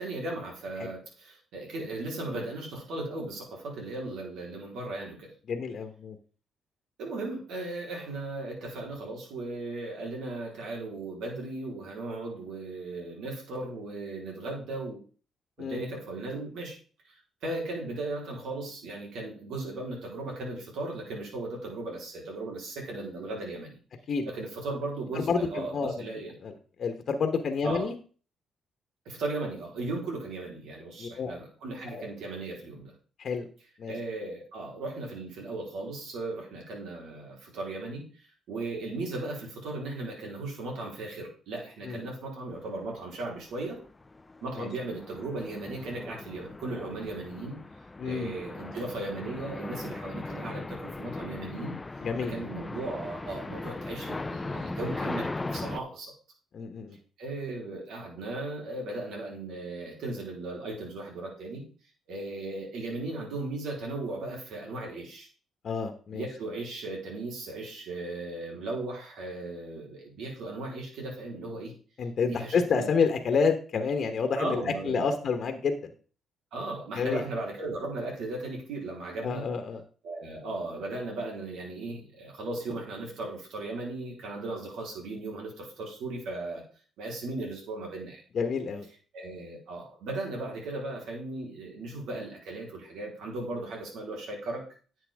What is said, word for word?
تانية جامعة ف حلو. ك لسه ما بدأناش نختلط أوي بالثقافات اللي هي ال ال اللي من برّه يعني وكده. جميل أوي، إمم. المهم آآ إحنا اتفقنا خلاص وقال لنا تعالوا بدري وهنقعد ونفطر ونتغدى و والدنيا إمم. تمام، فقُلنا له ماشي. فكانت بدايةً خالص يعني كان جزء بقى من التجربة كان الفطار، لكن مش هو ده التجربة الأساسية، التجربة الأساسية كان ال الغدا اليمني، أكيد. لكن الفطار برضه الفطار جزء برضه كان آه، جزء آه، لا ي ال الفطار برضه كان آه. يمني؟ الفطار يمني آه، اليوم كلّه كان يمني، يعني بُص ياه! إحنا كل حاجة آه. كانت يمنية في اليوم ده. حلو، ماشي. آآ آه، رُحنا في ال في الأول خالص رُحنا أكلنا فطار يمني، والميزة بقى في الفطار إن إحنا ما أكلناهوش في مطعم فاخر، لأ إحنا إمم. كلناه في مطعم يعتبر مطعم شعبي شوية، مطعم ماشي. بيعمل التجربة اليمنية كأنك قاعد في اليمن، كل العمال يمنيين، إمم. آآ الضيافة يمنية، الناس اللي حواليك اللي قاعدة بتاكل في المطعم يمنيين، جميل. فكان الموضوع آه، ممتع تعيش ال الجو كأنك في صنعاء بالضبط. إمم، إمم، إمم. آآ قعدنا بدأنا بقى ن تنزل ال الitems واحد ورا التاني، آآ اليمنيين عندهم ميزة تنوُّع بقى في أنواع العيش، آه، ماشي. بياكلوا عيش تميس، عيش ملوّح، بياكلوا أنواع عيش كده فاهم، اللي هو إيه، أنت أنت فيها حفظت شوية أسامي الأكلات كمان، يعني واضح إن آه، الأكل ما أثّر معاك جدًا. آه، ما إحنا بقى جميل. إحنا بعد كده جرّبنا الأكل ده تاني كتير لمّا آه، عجبنا، آه، آه. آآ آه، بدأنا بقى ن يعني إيه، خلاص يوم إحنا هنفطر فطار يمني، كان عندنا أصدقاء سوريين، يوم هنفطر فطار سوري، فمقسّمين الأسبوع ما بيننا يعني. جميل أوي. آآ آه، بدأنا بعد كده بقى فاهمني، آآ نشوف بقى الأكلات والحاجات، عندهم برضه حاجة اسمها اللي هو الشاي كرك،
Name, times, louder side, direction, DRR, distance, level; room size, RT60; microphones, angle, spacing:
voice 1, 0.0-5.3 7.0-15.0 15.6-16.8 17.1-23.8 24.2-26.4 27.6-27.9 29.1-33.0 33.8-38.1 38.5-43.8 44.4-47.6 48.0-51.8 52.3-55.3 55.5-56.1 57.2-61.6 62.1-65.3 66.1-71.7 72.2-72.9 74.3-75.2 76.5-79.4 80.0-86.7 87.0-88.2 89.1-94.7, right 2 dB, 80° right, -1 dB, 4.0 m, -37 dB
voice 2, 5.5-6.2 15.6-15.8 24.1-24.2 25.1-26.0 26.4-26.5 26.8-27.9 31.0-31.4 31.9-32.0 33.2-33.5 33.8-33.9 41.8-42.0 44.6-44.7 48.0-48.3 52.0-52.3 56.5-57.0 65.6-66.2 72.0-75.8 76.9-77.2 79.2-79.8 88.3-88.9, left 5 dB, 55° left, 7 dB, 1.3 m, -29 dB
sound 1, 42.8-43.0 43.5-55.8, left 2 dB, 20° left, 0.6 m, -38 dB
10.0 x 7.5 x 3.6 m, 0.39 s
cardioid pair, 90°, 0 cm